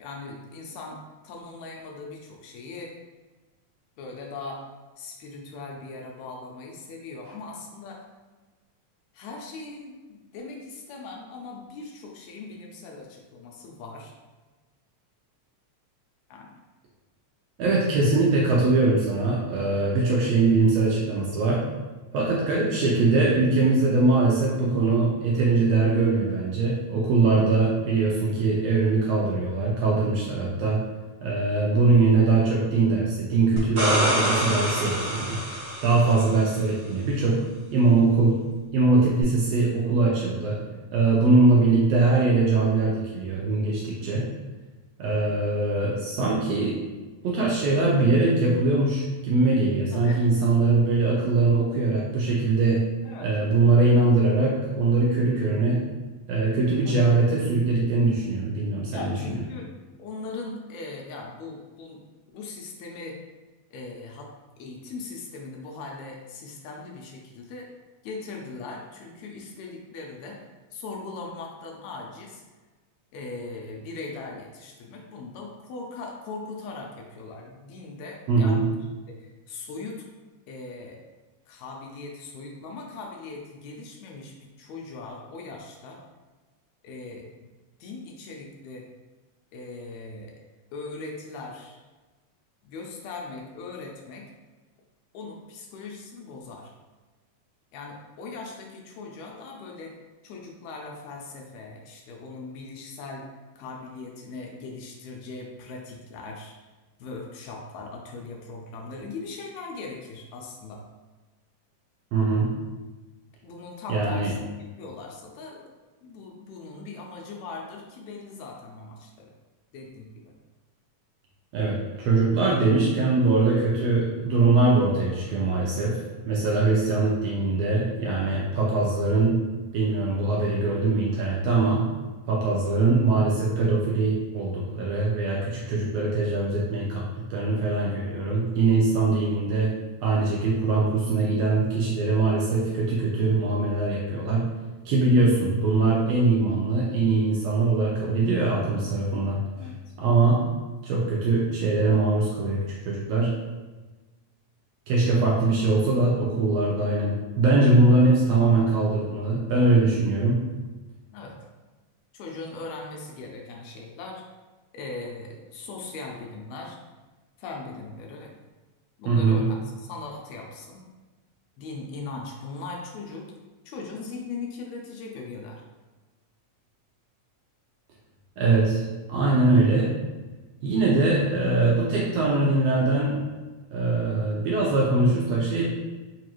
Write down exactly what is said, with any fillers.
Yani insan tanımlayamadığı birçok şeyi böyle daha spiritüel bir yere bağlamayı seviyor. Ama aslında her şeyin demek istemem ama birçok şeyin bilimsel açıklaması var. Yani. Evet, kesinlikle katılıyorum sana. Ee, birçok şeyin bilimsel açıklaması var. Fakat garip bir şekilde ülkemizde de maalesef bu konu yeterince değer görmüyor bence. Okullarda biliyorsun ki evrimi kaldırıyorlar, kaldırmışlar hatta. Ee, bunun yerine daha çok din dersi, din kültürü alfabetesi dersi ekleniyor. Daha fazla dersler ekleniyor. Birçok imam okul, İmam Hatip Lisesi okulu açıldı. Ee, bununla birlikte her yere camiler dikiliyor gün geçtikçe. Ee, sanki bu tarz şeyler bilerek yapılıyormuş gibime geliyor. Sanki insanların böyle akıllarını okuyarak bu şekilde Evet. e, bunlara inandırarak onları körü körüne e, kötü bir cehalete sürüklediklerini düşünüyorum. Bilmiyorum, sen ne Ya düşünüyorsun? çünkü onların e, ya bu bu bu sistemi e, hat- eğitim sistemini bu hale sistemli bir şekilde getirdiler. Çünkü istedikleri de sorgulamaktan aciz e, bireyler yetiştirmek. Bunu da korka, korkutarak yapıyorlar. Dinde Hı hı. yani soyut e, kabiliyeti, soyutlama kabiliyeti gelişmemiş bir çocuğa o yaşta e, din içerikli e, öğretiler göstermek, öğretmek onun psikolojisini bozar. Yani o yaştaki çocuğa daha böyle çocuklarla felsefe, işte onun bilişsel kabiliyetini geliştireceği pratikler, workshoplar, atölye programları gibi şeyler gerekir aslında. Hı hı. Bunun tam Yani tersini yapıyorlarsa da bu, bunun bir amacı vardır ki belli zaten amaçları dediğim gibi. evet, çocuklar demişken bu arada kötü durumlar da ortaya çıkıyor maalesef. Mesela Hristiyanlık dininde yani papazların, bilmiyorum bu haberi gördün mü internette, ama papazların maalesef pedofili oldukları veya küçük çocuklara tecavüz etmeye kalktıklarını falan görüyorum. Yine İslam dininde aynı şekilde Kur'an kursuna giden kişilere maalesef kötü kötü muameleler yapıyorlar. Ki biliyorsun bunlar en imanlı, en iyi insanlar olarak kabul ediliyor ya halkımız tarafından. Evet. Ama çok kötü şeylere maruz kalıyor küçük çocuklar. Keşke farklı bir şey olsa da okullarda aynen. Bence bunların hepsi tamamen kaldırılmalı. Ben öyle düşünüyorum. Evet. Çocuğun öğrenmesi gereken şeyler eee, sosyal bilimler, fen bilimleri. Hı Bunları hı. öğrensin, sanat yapsın. Din, inanç bunlar çocuk, çocuğun zihnini kirletecek ögeler. Evet, aynen öyle. Yine de e, bu tek tanrı dinlerden e, biraz daha konuşursak şey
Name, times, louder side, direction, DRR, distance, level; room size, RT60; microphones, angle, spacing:
voice 1, 0.0-2.9 4.0-4.6 5.0-8.1 9.1-14.1 16.3-16.6 33.9-34.1 49.9-50.2 53.0-53.3 56.8-57.1 58.9-59.7 60.0-62.0 62.3-63.2 63.7-67.7 68.0-70.4 70.7-72.4 73.1-78.7 79.1-80.0 80.5-81.0 81.5-86.0 86.8-87.5 87.8-88.8 89.5-90.3 90.7-91.8 92.6-94.3 95.1-96.7 97.7-100.0 100.2-103.3 103.6-106.5 107.0-110.8 113.4-114.4 114.8-115.7 116.0-119.3 119.7-120.3 149.6-149.9 155.0-155.4 161.1-161.4 162.1-164.2 164.7-166.8 167.4-168.3 169.0-170.8 171.6-173.3 173.6-175.6, left 3 dB, 80° left, 0 dB, 1.8 m, -39 dB
voice 2, 17.6-21.6 22.1-30.8 31.2-35.4 35.8-37.4 37.7-38.4 38.7-40.6 40.9-44.3 45.0-46.8 47.2-52.8 53.2-55.8 56.3-59.3 78.3-78.6 112.1-112.5 113.9-114.3 121.5-126.0 126.3-129.4 129.7-131.8 132.3-137.0 137.3-139.7 140.0-144.5 144.8-149.4 150.0-150.4 150.8-153.3 154.9-160.4 169.1-169.4 178.4-178.8 179.1-179.9 180.6-183.2 183.7-185.6, right 3 dB, 75° right, -4 dB, 1.6 m, -22 dB
sound 1, 33.6-36.4 39.2-39.3, equal, 55° right, 1.7 m, -26 dB
4.7 x 2.5 x 2.9 m, 1.2 s
omnidirectional pair, 3.4 m